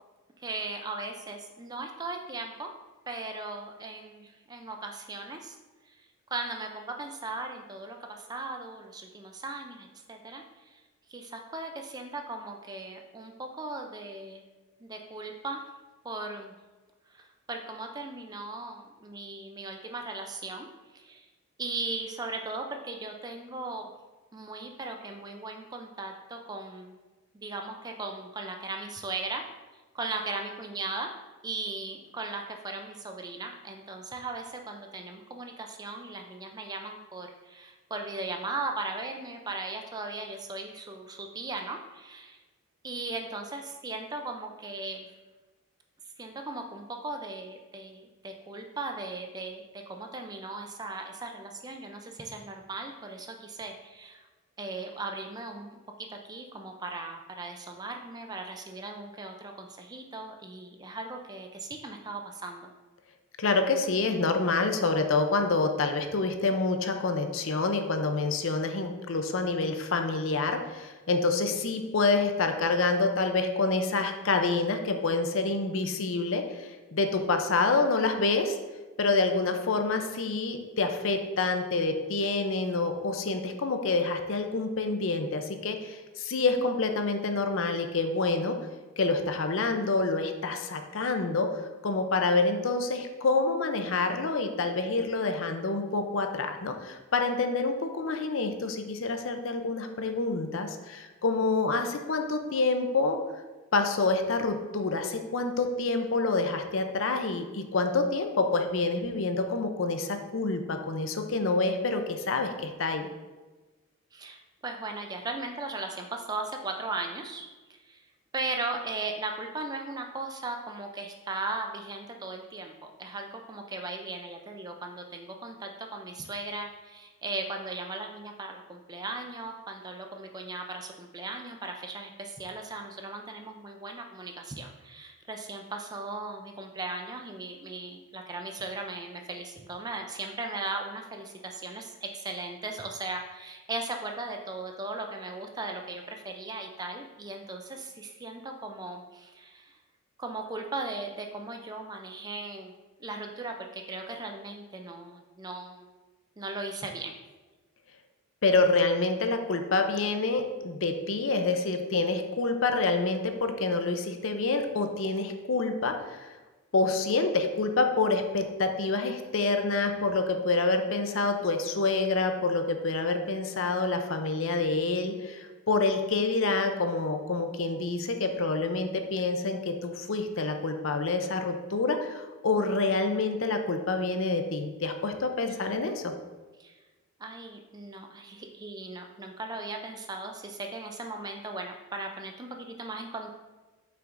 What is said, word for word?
Que a veces, no es todo el tiempo, pero en en ocasiones, cuando me pongo a pensar en todo lo que ha pasado, los últimos años, etcétera, quizás puede que sienta como que un poco de de culpa por por cómo terminó mi mi última relación, y sobre todo porque yo tengo muy, pero que muy buen contacto con, digamos que con con la que era mi suegra, con la que era mi cuñada y con las que fueron mis sobrinas. Entonces, a veces cuando tenemos comunicación y las niñas me llaman por por videollamada para verme, para ellas todavía yo soy su su tía, ¿no? Y entonces siento como que siento como que un poco de de de culpa de de de cómo terminó esa esa relación. Yo no sé si eso es normal, por eso quise, eh, abrirme un poquito aquí como para para desahogarme, para recibir algún que otro consejito, y es algo que que sí que me estaba pasando. Claro que sí, es normal, sobre todo cuando tal vez tuviste mucha conexión y cuando mencionas incluso a nivel familiar, entonces sí puedes estar cargando tal vez con esas cadenas que pueden ser invisibles de tu pasado, no las ves, pero de alguna forma sí te afectan, te detienen o, o sientes como que dejaste algún pendiente, así que sí es completamente normal y qué bueno que lo estás hablando, lo estás sacando, como para ver entonces cómo manejarlo y tal vez irlo dejando un poco atrás, ¿no? Para entender un poco más en esto, si quisiera hacerte algunas preguntas, como ¿hace cuánto tiempo pasó esta ruptura? ¿Hace cuánto tiempo lo dejaste atrás y, y cuánto tiempo pues vienes viviendo como con esa culpa, con eso que no ves pero que sabes que está ahí? Pues bueno, ya realmente la relación pasó hace cuatro años. Pero, eh, la culpa no es una cosa como que está vigente todo el tiempo, es algo como que va y viene, ya te digo, cuando tengo contacto con mi suegra, eh, cuando llamo a las niñas para los cumpleaños, cuando hablo con mi cuñada para su cumpleaños, para fechas especiales, o sea, nosotros mantenemos muy buena comunicación. Recién pasó mi cumpleaños y mi mi la que era mi suegra me me felicitó, me siempre me da unas felicitaciones excelentes, o sea, ella se acuerda de todo, de todo lo que me gusta, de lo que yo prefería y tal, y entonces sí siento como como culpa de de cómo yo manejé la ruptura, porque creo que realmente no no no lo hice bien. Pero realmente la culpa viene de ti, es decir, ¿tienes culpa realmente porque no lo hiciste bien o tienes culpa o sientes culpa por expectativas externas, por lo que pudiera haber pensado tu ex suegra, por lo que pudiera haber pensado la familia de él, por el qué dirá, como, como quien dice que probablemente piensen que tú fuiste la culpable de esa ruptura o realmente la culpa viene de ti? ¿Te has puesto a pensar en eso? Ay, no, y no, nunca lo había pensado. Sí sé que en ese momento, bueno, para ponerte un poquitito más en contexto.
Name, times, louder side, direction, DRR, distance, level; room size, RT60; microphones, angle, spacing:
voice 1, 0.4-2.7 3.1-5.6 5.9-10.8 11.1-14.4 14.8-15.6 16.0-16.5 17.1-21.3 21.6-23.8 24.3-27.0 27.3-29.4 29.9-31.1 31.4-42.4 42.8-45.1 46.2-54.3 54.6-55.8 56.1-62.7 114.1-118.1 118.3-149.8 150.2-152.7 153.0-155.9 156.4-157.2 185.5-185.7 186.6-186.8 187.2-193.3, right 3 dB, 20° right, 4 dB, 0.4 m, -38 dB
voice 2, 63.4-78.6 79.0-88.5 89.0-91.5 91.8-103.2 103.7-113.1 158.4-166.3 166.7-186.1, left 3 dB, 60° left, 6 dB, 0.6 m, -27 dB
7.4 x 5.7 x 2.6 m, 1.2 s
head